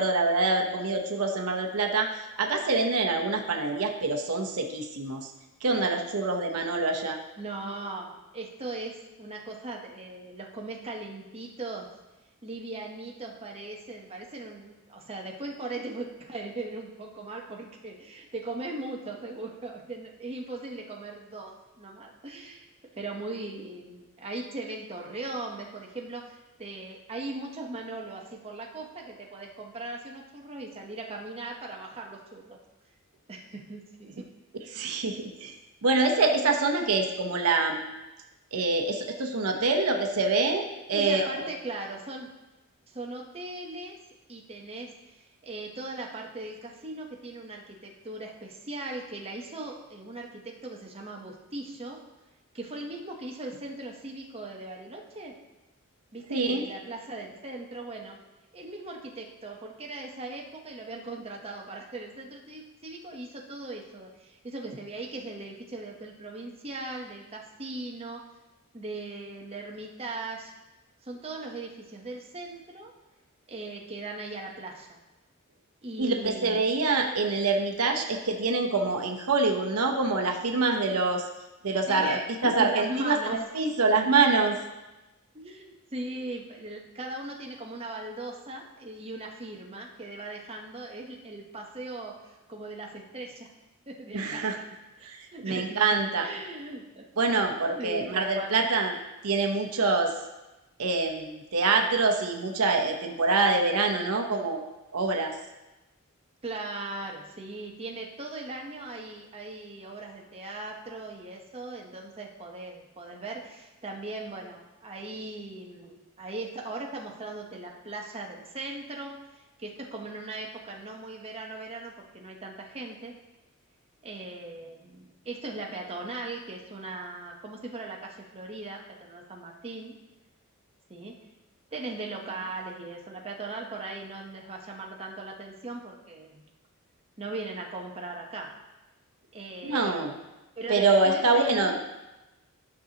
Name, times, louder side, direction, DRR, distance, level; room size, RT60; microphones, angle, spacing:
voice 1, 0.0-2.1 2.4-5.3 5.6-7.2 34.7-35.5 35.8-37.9 38.5-41.5 56.3-56.6 76.0-81.2 81.6-84.6 94.1-94.6 95.0-96.3 97.2-98.9 99.2-100.1 100.8-104.6 104.9-105.3 139.6-140.1 140.7-141.7, right 3 dB, 85° right, 4 dB, 0.8 m, -25 dB
voice 2, 7.4-11.9 12.4-22.7 22.9-32.6 33.3-34.2 34.6-34.8 40.9-42.3 42.9-44.0 44.3-52.0 52.5-55.3 56.1-58.2 58.5-68.2 68.7-70.5 71.0-72.9 73.5-75.0 75.8-76.6 81.9-83.4 85.3-93.5 93.9-94.6 95.0-97.4 97.8-98.7 106.4-123.1 124.0-129.9 130.9-131.1 131.7-136.4 137.2-138.6 139.3-140.3 140.6-141.8, right 2 dB, 25° right, 0 dB, 0.9 m, -39 dB
12.0 x 6.0 x 2.9 m, 1.1 s
head